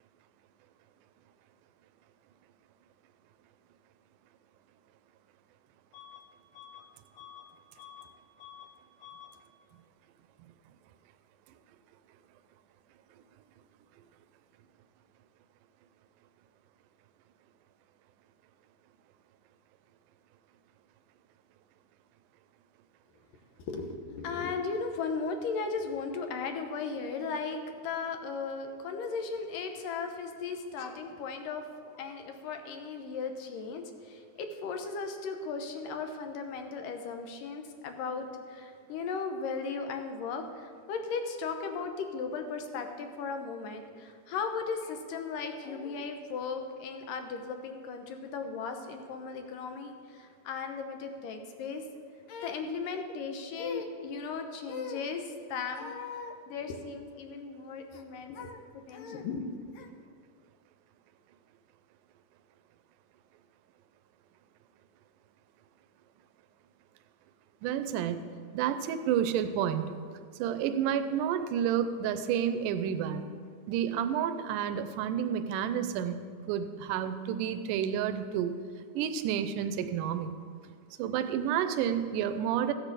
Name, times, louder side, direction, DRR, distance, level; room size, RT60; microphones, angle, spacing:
Bus / Alarm, 5.9-6.2 6.5-8.1 8.4-8.7 9.0-9.3, left 10 dB, 60° left, 1.5 m, -50 dB
voice 1, 23.7-51.8 52.3-59.9, left 5 dB, 85° left, 6 dB, 2.6 m, -36 dB
voice 2, 67.6-68.2 68.5-69.9 70.4-73.2 73.7-76.2 76.5-78.6 79.0-80.3 81.0-82.7, right 9 dB, 80° right, 9 dB, 2.2 m, -30 dB
15.0 x 8.2 x 6.8 m, 2.1 s
omnidirectional pair, 3.9 m